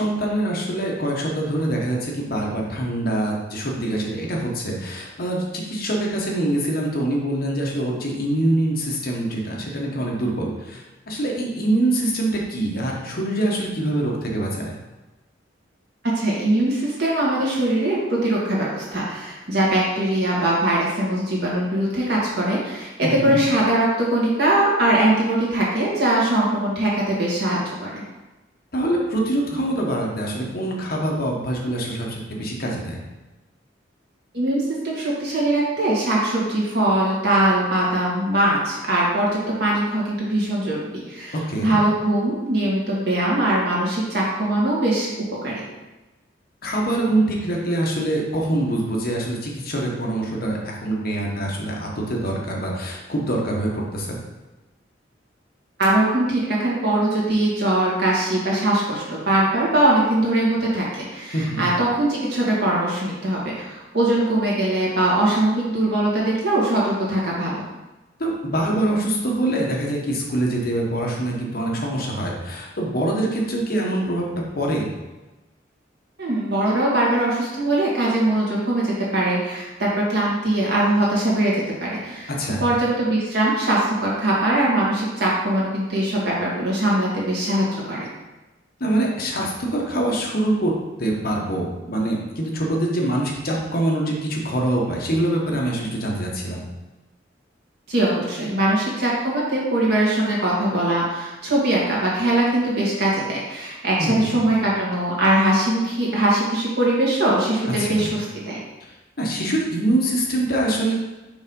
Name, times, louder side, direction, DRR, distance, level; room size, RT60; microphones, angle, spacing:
voice 1, 0.0-14.7 23.0-23.4 28.7-33.0 41.3-41.8 46.6-54.2 61.3-61.7 68.2-74.3 74.5-74.8 82.3-82.7 88.8-90.7 91.0-96.6 104.0-104.4 107.8-108.1 108.8-108.9 109.2-110.9, right 1 dB, 55° left, -1 dB, 1.2 m, -24 dB
voice 2, 16.1-28.0 34.3-45.1 45.4-45.6 55.8-67.6 76.2-82.3 82.6-88.1 97.9-108.6, right 1 dB, 60° right, -5 dB, 2.0 m, -21 dB
5.3 x 3.6 x 5.3 m, 1.1 s
head